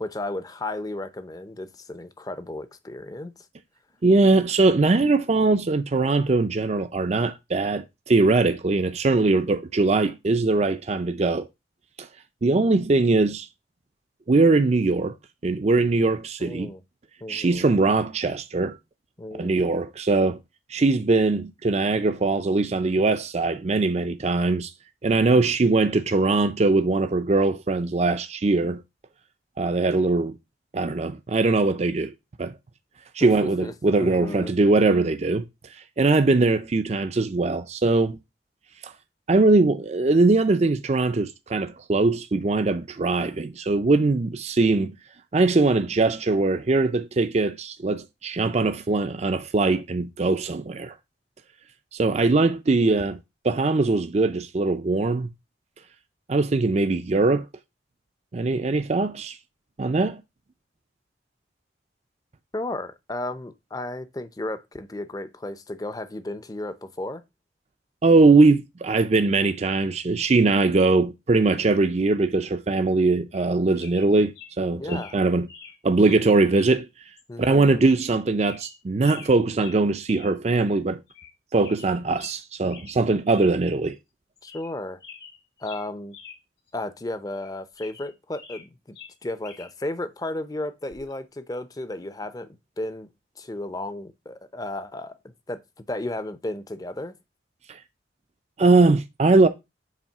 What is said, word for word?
which I would highly recommend. It's an incredible experience. Yeah, so Niagara Falls and Toronto in general are not bad theoretically, and it's certainly July is the right time to go. The only thing is, we're in New York, and we're in New York City. Mm-hmm. She's from Rochester, mm-hmm. New York, so she's been to Niagara Falls, at least on the U S side, many, many times. And I know she went to Toronto with one of her girlfriends last year. Uh, they had a little, I don't know, I don't know what they do, but she went with a, with her girlfriend to do whatever they do. And I've been there a few times as well. So I really, and the other thing is Toronto's kind of close. We'd wind up driving. So it wouldn't seem, I actually want to gesture where here are the tickets. Let's jump on a flight on a flight and go somewhere. So I liked the uh, Bahamas was good, just a little warm. I was thinking maybe Europe. Any any thoughts on that? Sure. Um, I think Europe could be a great place to go. Have you been to Europe before? Oh, we've I've been many times. She and I go pretty much every year because her family uh, lives in Italy, so it's yeah. a kind of an obligatory visit. Mm-hmm. But I want to do something that's not focused on going to see her family, but focused on us. So something other than Italy. Sure. Um, uh, do you have a favorite? Pl- uh, do you have like a favorite part of Europe that you like to go to that you haven't been to a long uh, that that you haven't been together? Um, I love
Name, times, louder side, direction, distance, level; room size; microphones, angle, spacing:
voice 1, 0.0-3.3 16.4-16.8 17.2-17.7 19.2-19.6 33.2-34.5 62.5-67.2 74.8-75.1 77.3-77.8 84.4-85.0 85.6-86.2 86.7-89.0 89.2-92.5 92.8-93.1 93.4-95.2 95.5-97.1, left 1 dB, 20° left, 0.6 m, -34 dB
voice 2, 4.0-11.5 12.0-12.1 12.4-13.5 14.3-15.2 15.4-16.7 17.3-18.8 19.4-20.4 20.7-24.7 25.0-28.8 29.6-30.4 30.7-32.1 32.4-32.5 33.1-35.5 36.0-38.2 38.8-38.9 39.3-44.9 45.3-50.9 51.9-53.2 53.4-55.3 56.3-57.5 58.3-59.4 59.8-60.2 68.0-75.5 75.8-76.9 77.4-81.0 81.5-84.0 97.7-97.8 98.6-99.5, right 3 dB, 35° right, 0.4 m, -21 dB
sound 1, 73.3-73.5 73.7-74.1 74.3-74.5 74.9-75.2 75.5-75.8 76.1-76.2 76.6-76.8 77.2-77.3 77.8-78.1 78.4-79.3 79.6-79.8 80.1-80.3 80.6-80.7 81.1-81.3 81.6-82.4 82.7-83.0 83.2-83.5 83.9-84.0 84.4-84.7 85.0-86.4 86.7-86.8 87.3-88.7 88.9-89.7 90.9-91.1, left 5 dB, 65° left, 2.0 m, -45 dB
7.4 x 3.2 x 5.4 m
head